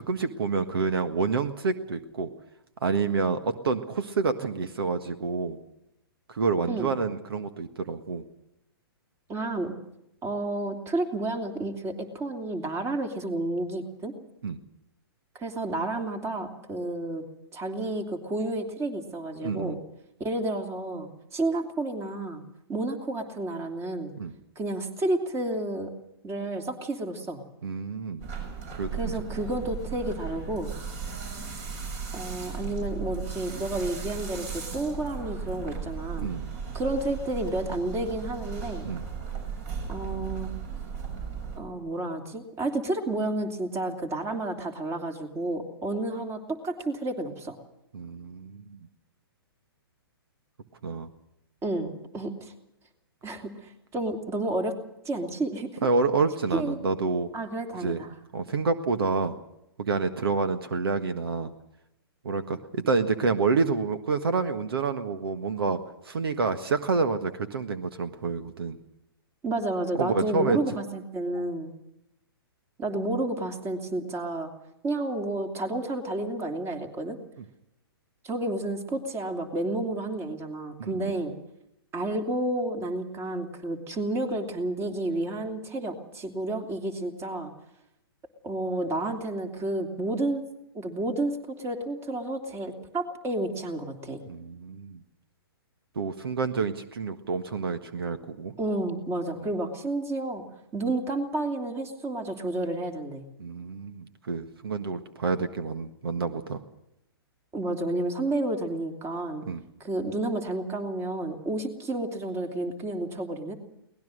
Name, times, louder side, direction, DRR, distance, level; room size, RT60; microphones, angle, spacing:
voice 1, 0.0-2.3 2.8-5.6 6.3-8.2 14.4-14.6 19.4-19.8 24.2-24.3 27.6-28.3 28.7-29.1 36.2-36.5 38.8-39.0 47.9-48.8 50.8-51.1 55.8-57.3 57.8-58.0 58.3-59.4 59.8-61.5 62.2-68.8 70.0-70.6 77.4-77.5 80.8-81.2 94.3-95.0 95.9-98.5 99.4-99.5 103.4-106.6 109.5-109.6, right 4 dB, 70° right, 10 dB, 1.6 m, -28 dB
voice 2, 9.3-9.7 10.2-14.1 15.3-17.2 17.5-19.8 20.2-22.4 22.7-24.1 24.6-25.9 26.2-27.4 28.9-30.7 32.1-36.3 36.7-38.9 39.9-40.5 41.6-47.6 51.6-52.5 53.2-54.7 55.0-55.7 56.5-56.8 57.3-58.1 69.4-71.7 72.8-74.5 74.8-77.2 78.2-81.3 81.9-87.5 88.4-90.4 90.7-94.2 98.6-100.4 100.7-103.3 107.5-109.4 109.8-113.6, right 2 dB, 20° right, 5 dB, 3.1 m, -31 dB
sound 1, 28.2-41.6, right 6 dB, 40° right, 7.0 m, -36 dB
23.0 x 19.0 x 6.6 m, 0.84 s
hypercardioid pair, 125°, 13 cm